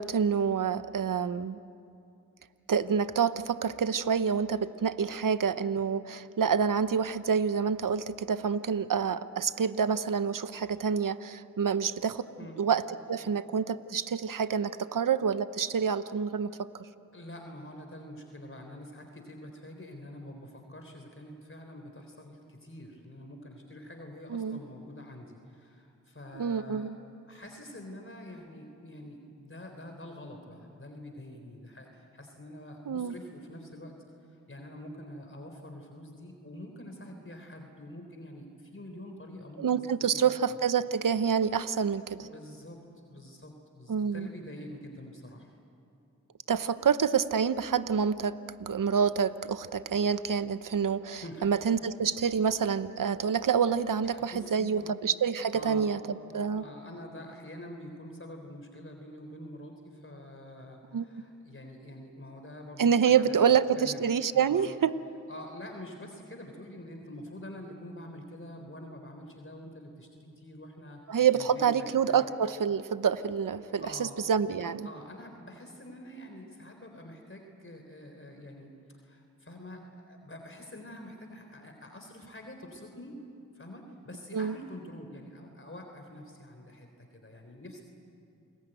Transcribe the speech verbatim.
إنه آمم ت إنك تقعد تفكّر كده شوية وأنت بتنقّي الحاجة إنه لأ، ده أنا عندي واحد زيّه زي ما أنت قُلت كده، فممكن آآ أskip ده مثلًا وأشوف حاجة تانية، ما مش بتاخد إمم. وقت كده في إنك وأنت بتشتري الحاجة إنك تقرّر والّا بتشتري على طول من غير ما تفكّر؟ لأ، ما هو أنا ده المشكلة بقى، إن أنا ساعات كتير باتفاجئ إن أنا ما بافكّرش إذا كانت فعلًا بتحصل كتير، إن أنا ممكن أشتري حاجة وهي أصلًا إمم، موجودة عندي. إمم، إمم، فحاسس إن أنا يعني يعني ده ده ده الغلط بقى، ده اللي بيضايقني، ده ح حاسس إن أنا إمم، مُسرف وفي نفس الوقت يعني أنا ممكن أوفّر الفلوس دي وممكن أساعد بيها حد وممكن يعني في مليون طريقة ممكن ممكن أستفيد تصرفها في بيها. كذا اتجاه يعني أحسن من كده. بالضبط، بالضبط، بالضبط، ده اللي إمم. بيضايقني جدًا بصراحة. طب فكّرت تستعين بحد مامتك، ج مراتك، أختك، أيًا كان، في إنه لمّا تنزل تشتري مثلًا آآ تقول لك لأ والله ده عندك واحد بُصّي زيّه، طب اشتري حاجة تانية، آه، طب آه، أنا ده أحيانًا بيكون سبب المشكلة بيني وبين مراتي، ف إمم. يعني يعني ما هو ده إن برضه هي حاجة لازم بتقول لك ما تتفهم. تشتريش يعني؟ آه، لأ مش بس كده، بتقول لي إن أنت المفروض أنا اللي أكون باعمل كده وأنا ما باعملش ده وأنت اللي بتشتري كتير وإحنا هي بتحُط الاتنين عليك load بنحتاج. أكتر في ال في الض في ال في الإحساس آه، بالذنب يعني. آه، أنا باحس إن أنا يعني ساعات بابقى محتاج آآ، آآ، يعني فاهمة، ب باحس إن أنا محتاج أ أ أصرف حاجة تبسطني فاهمة، بس إمم. أعمل control يعني أو أوقّف نفسي عند حتّة كده، يعني نفسي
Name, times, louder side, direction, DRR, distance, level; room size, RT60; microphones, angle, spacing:
voice 1, 0.0-1.6 2.7-12.3 12.6-16.7 24.3-24.6 26.3-27.0 32.9-33.1 39.6-42.3 43.9-44.3 46.5-56.0 56.3-56.6 60.9-61.0 62.8-64.9 71.1-74.9 84.3-84.5, right 7 dB, 80° right, 13 dB, 0.9 m, -27 dB
voice 2, 17.1-26.9 27.3-33.9 34.5-40.3 42.2-42.8 43.1-45.5 51.2-51.7 54.0-54.9 55.5-55.9 56.3-64.0 64.3-64.8 65.3-72.3 73.8-74.2 74.8-83.2 83.5-87.8, left 1 dB, 40° left, 4 dB, 3.9 m, -46 dB
29.0 x 20.5 x 9.2 m, 2.6 s
cardioid pair, 45°, 32 cm